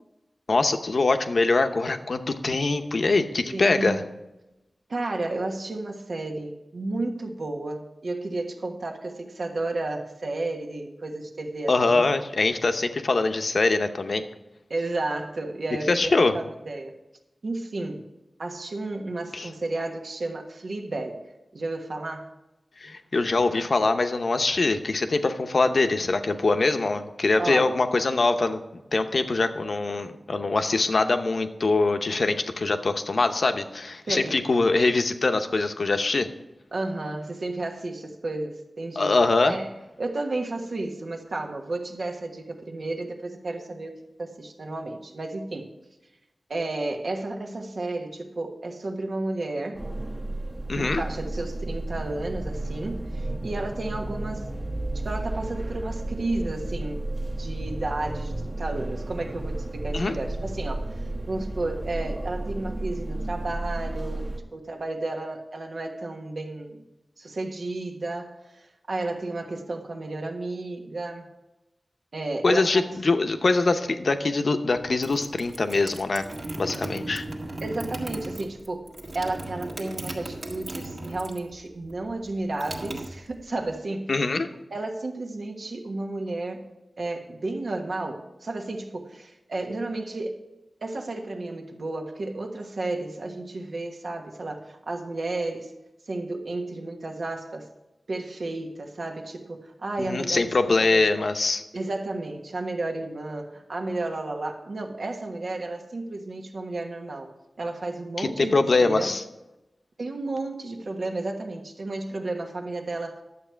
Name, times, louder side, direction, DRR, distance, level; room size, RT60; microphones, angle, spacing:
voice 1, 0.5-4.0 11.7-14.2 15.9-16.3 19.3-19.5 22.8-28.6 28.9-36.3 39.0-39.5 50.7-51.0 59.9-60.1 72.4-76.3 76.5-77.2 84.1-84.5 100.0-101.6 108.2-109.2, left 3 dB, 65° left, 7 dB, 0.8 m, -23 dB
voice 2, 3.5-4.0 4.9-12.1 14.7-17.0 17.4-18.0 18.4-22.3 27.4-27.8 34.1-34.4 36.7-39.7 40.0-43.9 44.2-45.7 46.5-49.9 50.7-54.5 54.9-57.0 57.4-66.8 67.2-71.3 72.1-72.7 77.6-78.9 79.1-84.2 84.7-86.7 87.0-90.4 90.8-95.7 96.1-97.7 98.1-101.3 101.7-107.3 107.6-109.1 110.0-113.2, right 2 dB, 75° right, 2 dB, 1.3 m, -32 dB
sound 1, 49.7-64.4, right 2 dB, 30° right, 1.1 m, -32 dB
sound 2, 74.8-81.5 81.8-83.7, right 1 dB, 60° right, 1.7 m, -36 dB
11.0 x 7.8 x 4.5 m, 0.95 s
wide cardioid pair, 95°, 0 cm